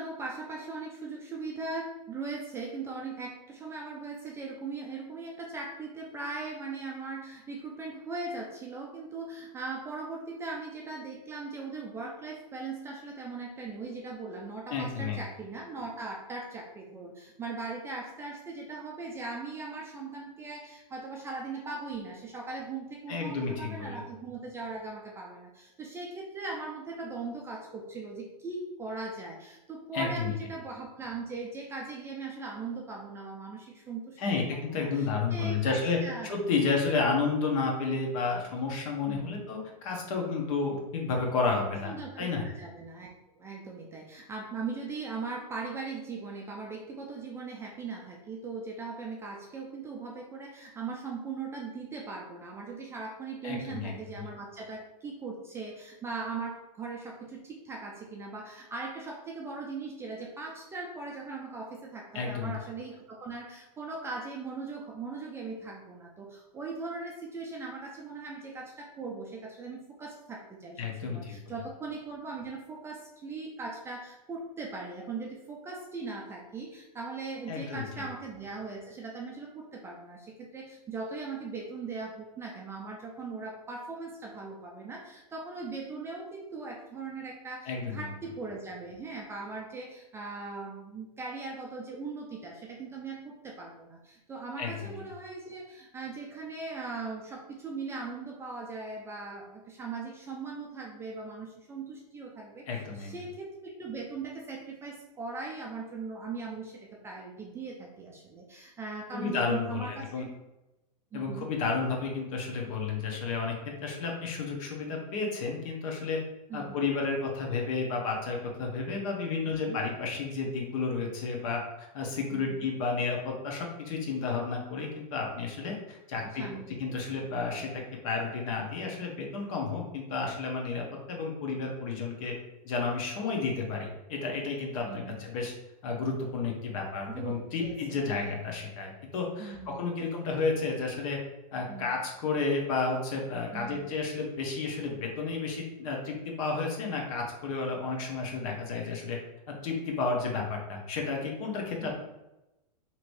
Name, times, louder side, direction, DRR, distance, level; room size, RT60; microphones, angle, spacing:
voice 1, 0.0-34.2 34.5-36.3 36.6-36.8 39.1-39.4 41.8-110.3 111.1-111.5 116.5-116.8 119.4-119.8 122.3-122.7 126.2-127.0 134.8-135.2 137.1-138.3 139.4-140.1 141.7-141.9 143.5-143.8 151.8-151.9, right 3 dB, 15° right, -2 dB, 0.3 m, -39 dB
voice 2, 14.7-15.2 23.1-24.0 29.9-30.3 34.2-36.0 36.2-42.4 53.4-54.2 62.1-62.5 70.8-71.4 77.5-77.8 87.7-88.1 94.6-95.0 102.7-103.1 109.1-110.2 111.1-116.2 116.5-127.7 128.0-132.3 132.6-134.9 135.2-135.5 135.8-141.2 141.5-149.2 149.5-151.9, left 4 dB, 55° left, 1 dB, 0.9 m, -31 dB
3.1 x 2.9 x 2.6 m, 0.97 s
hypercardioid pair, 130°, 20 cm